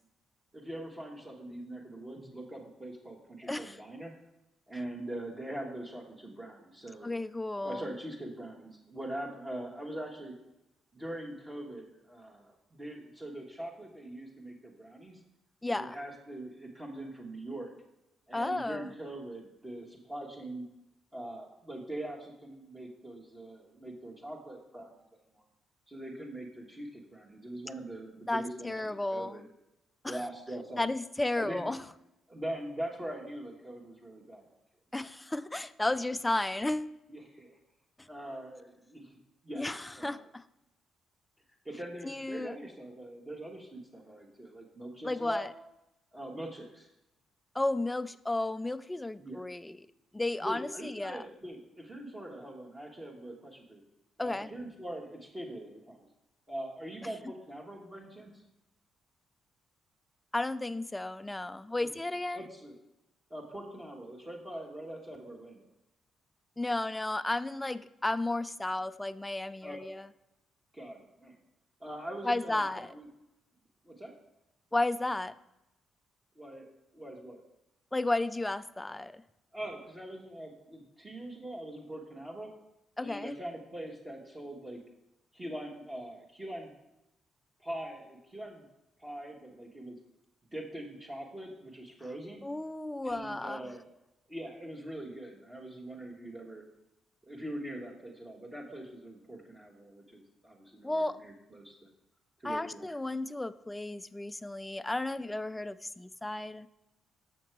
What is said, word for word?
If you ever find yourself in these neck of the woods, look up a place called Country Club Diner, and uh, they have those chocolate chip brownies. So, okay, cool. Oh, sorry, cheesecake brownies. What I, uh, I was actually, during COVID, uh, they, so the chocolate they use to make their brownies, yeah, it has to, it comes in from New York. And oh. during COVID, the supply chain, uh, like they actually couldn't make those, uh, make their chocolate brownies anymore. So they couldn't make their cheesecake brownies. It was one of the, the That's terrible. Yes, yes, that is terrible. Then that's where I knew like COVID was really bad. That was your sign. Yeah. Uh, yes. Yeah. But then there's, you... there's other stuff. Uh, there's other sweet stuff I like too, like milkshakes. Like what? Oh, uh, milkshakes. Oh, milk. Oh, milkshakes are great. Yeah. They wait, honestly, you, yeah. Wait, if you're in Florida, hold on. I actually have a question for you. Okay. Uh, if you're in Florida, it's favorite, I promise. Uh, are you by Port Canaveral by any chance? I don't think so. No. Wait, say that again. Let's see. Uh, Port Canaveral. It's right by, right outside of Orlando. No, no. I'm in like I'm more south, like Miami area. Got it. Uh, I was Why is that? Uh, what's that? Why is that? Why? Why is what? Like, why did you ask that? Oh, because I was uh, two years ago. I was in Port Canaveral. Okay. And I found a place that sold like key lime, uh, key lime pie, key lime pie, but like it was dipped in chocolate, which was frozen. Ooh. And, uh, yeah, it was really good. I was wondering if you'd ever, if you were near that place at all. But that place was in Port Canaveral, which is obviously well, very close to. to I actually went to a place recently. I don't know if you've ever heard of Seaside.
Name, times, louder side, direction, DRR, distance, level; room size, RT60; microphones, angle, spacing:
voice 1, 0.5-4.1 4.7-7.1 7.6-10.3 10.9-15.2 15.7-17.7 18.3-20.6 21.1-24.9 25.3-25.4 25.9-29.4 30.1-30.9 31.4-31.7 32.3-34.4 35.0-35.1 37.1-37.6 38.1-39.2 39.4-39.7 39.9-40.3 41.6-45.4 46.1-46.9 49.2-49.4 50.4-53.8 54.2-56.1 56.5-58.4 61.8-61.9 62.3-62.8 63.3-65.6 69.6-69.8 70.7-71.4 71.8-72.6 72.9-73.1 73.8-74.1 76.3-77.4 79.5-82.5 83.0-84.8 85.3-86.7 87.6-88.7 89.0-90.0 90.5-92.4 93.0-93.9 94.3-96.6 97.2-101.8 102.4-102.9, right 1 dB, 20° right, -2 dB, 1.2 m, -42 dB
voice 2, 7.0-7.9 15.6-16.0 18.3-18.9 28.3-29.4 30.0-30.2 30.8-31.8 34.9-36.9 39.6-40.4 42.0-42.6 45.0-45.5 47.5-49.8 50.1-51.2 54.2-54.5 60.3-62.4 66.6-70.1 72.2-72.9 74.7-75.3 77.9-79.2 83.0-83.3 92.4-93.6 100.8-101.2 102.4-106.7, left 2 dB, 10° left, 15 dB, 0.3 m, -33 dB
6.7 x 6.1 x 4.5 m, 0.91 s
cardioid pair, 90°, 0 cm